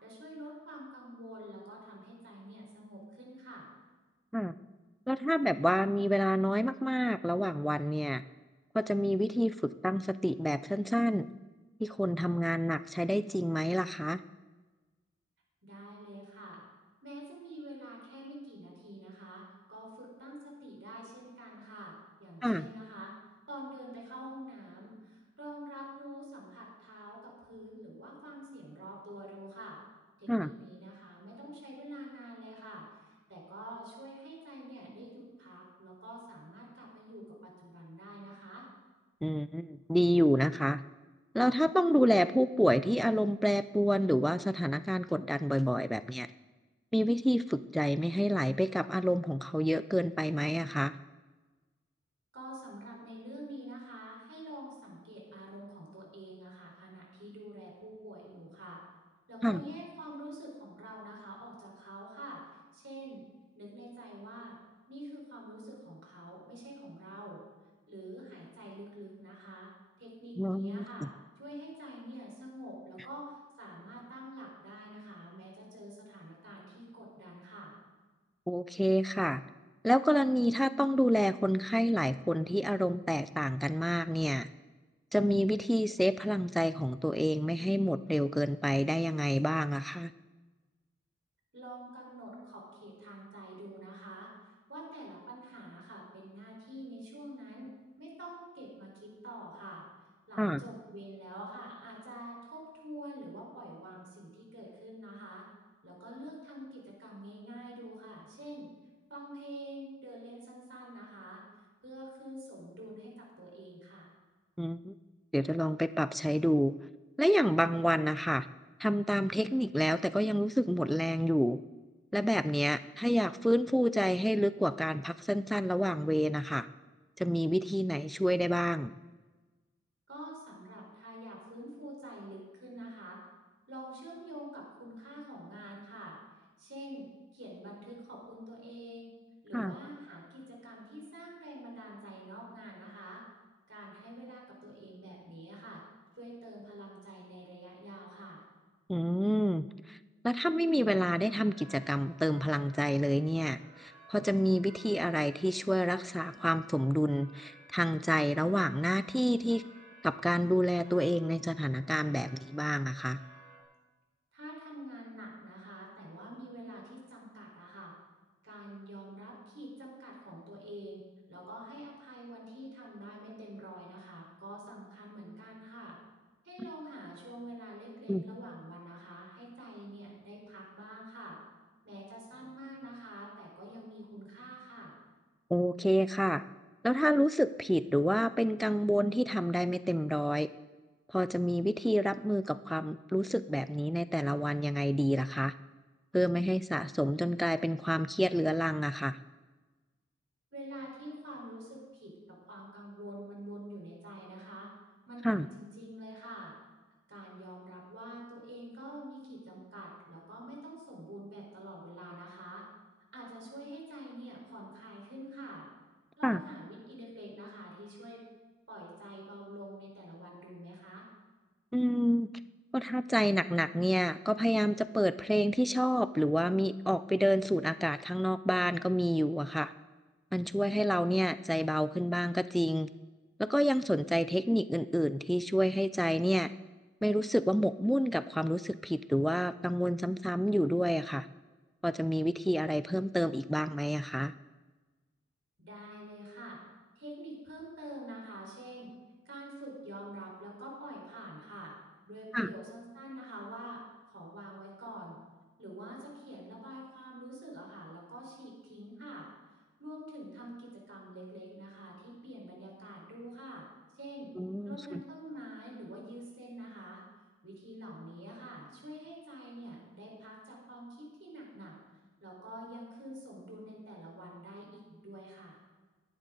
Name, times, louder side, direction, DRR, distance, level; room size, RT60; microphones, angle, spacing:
voice 1, 0.0-3.7 15.6-16.6 17.0-23.1 23.5-29.8 30.2-38.7 52.3-58.8 59.3-62.4 62.7-63.2 63.6-64.6 64.9-67.4 67.9-69.7 70.0-71.1 71.4-77.7 91.5-97.7 98.0-99.8 100.3-105.4 105.8-108.7 109.1-111.4 111.8-114.1 130.1-133.2 133.7-136.2 136.6-139.1 139.4-143.2 143.7-145.8 146.2-148.4 164.3-167.9 168.4-171.0 171.3-176.0 176.4-181.4 181.8-184.9 200.5-204.7 205.1-206.5 207.1-212.6 213.1-215.7 216.2-218.2 218.7-221.1 245.6-246.6 247.0-248.9 249.2-251.7 252.1-255.2 255.6-259.3 259.8-263.7 264.0-264.3 264.6-267.0 267.4-271.8 272.2-275.6, right 1 dB, 70° right, -1 dB, 4.4 m, -47 dB
voice 2, 5.1-8.2 8.7-11.3 11.8-14.2 22.4-22.7 30.3-30.5 39.2-40.8 41.3-46.3 46.9-50.9 59.4-59.6 70.4-70.8 78.5-79.4 79.8-84.5 85.1-90.1 100.4-100.6 114.6-114.9 115.3-116.8 117.2-118.5 118.8-121.6 122.1-126.7 127.2-128.9 139.5-139.7 148.9-150.0 150.2-159.7 160.0-163.2 178.1-178.2 185.5-186.4 186.8-190.5 191.1-195.5 196.1-199.2 205.2-205.5 216.2-216.4 221.7-222.3 222.7-229.7 230.3-232.9 233.4-236.5 237.0-241.3 241.8-244.3 252.3-252.5 264.4-265.0, equal, ahead, 12 dB, 0.4 m, -29 dB
sound 1, 150.8-163.6, right 2 dB, 40° right, 6.3 m, -56 dB
22.0 x 11.5 x 3.9 m, 1.3 s
head